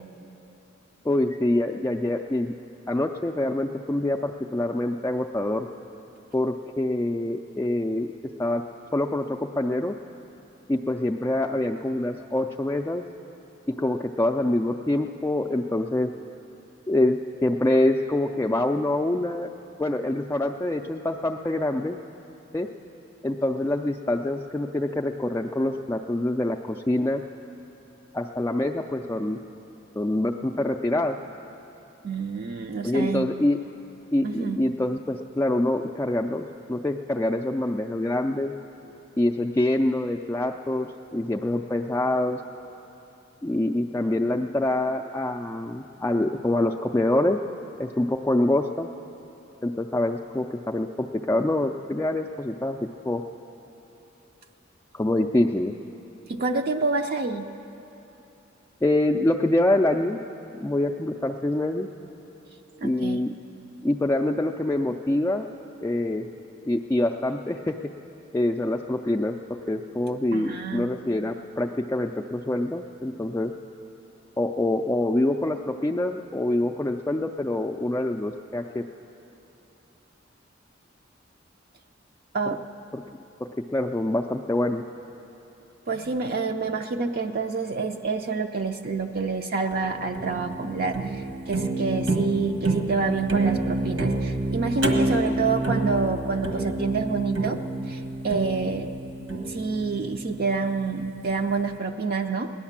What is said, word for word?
Uy, sí, y, y ayer, y anoche realmente fue un día particularmente agotador porque eh, estaba solo con otro compañero y pues siempre ha- habían como unas ocho mesas y como que todas al mismo tiempo, entonces eh, siempre es como que va uno a una. Bueno, el restaurante de hecho es bastante grande, ¿sí? Entonces las distancias que uno tiene que recorrer con los platos desde la cocina hasta la mesa pues son, son bastante retiradas. Mm, o Y sea, entonces, y, y, y ujú. entonces pues claro, uno cargando, uno tiene que cargar eso en bandejas grandes y eso lleno de platos y siempre son pesados y, y también la entrada a, al- como a los comedores es un poco angosta, entonces a veces como que también es complicado, no, tiene varias cositas así como, como difíciles. ¿Y cuánto tiempo vas ahí? Eh, lo que lleva del año, voy a completar seis meses Ok. y, y pues realmente lo que me motiva eh, y, y bastante eh, son las propinas, porque es como si uno Ah, recibiera prácticamente otro sueldo, entonces o, o, o vivo con las propinas o vivo con el sueldo, pero uno de los dos queda que, oh, porque, porque claro, son bastante buenos. pues sí, me, eh, me imagino que entonces es eso lo que les, lo que les salva al trabajo, la- que es que sí, que sí te va bien con las propinas. Imagino que sobre todo cuando, cuando pues atiendes bonito, eh, sí, sí te dan, te dan buenas propinas, ¿no?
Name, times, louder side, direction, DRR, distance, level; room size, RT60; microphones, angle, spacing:
voice 1, 1.0-2.5 2.9-5.7 6.3-8.1 8.4-8.6 8.9-9.9 10.7-13.0 13.7-16.1 16.9-19.5 19.8-22.0 22.5-22.7 23.2-27.2 28.1-29.4 30.0-31.2 32.8-33.6 34.1-38.5 39.2-42.4 43.4-47.4 47.8-48.9 49.6-53.2 54.9-55.7 58.8-60.2 60.6-61.9 62.8-63.3 63.8-65.5 65.8-66.3 66.7-67.8 68.3-69.4 69.7-73.5 74.4-78.8 82.9-83.0 83.7-84.8, left 1 dB, 15° left, 1 dB, 0.3 m, -25 dB
voice 2, 32.0-33.3 34.2-34.6 56.3-57.5 62.8-63.2 70.3-70.9 82.3-82.6 85.9-97.6 97.8-98.9 99.3-102.5, right 4 dB, 50° right, 4 dB, 0.5 m, -28 dB
sound 1, 89.7-100.9, right 2 dB, 90° right, 1.4 m, -28 dB
17.5 x 11.0 x 7.3 m, 2.9 s
head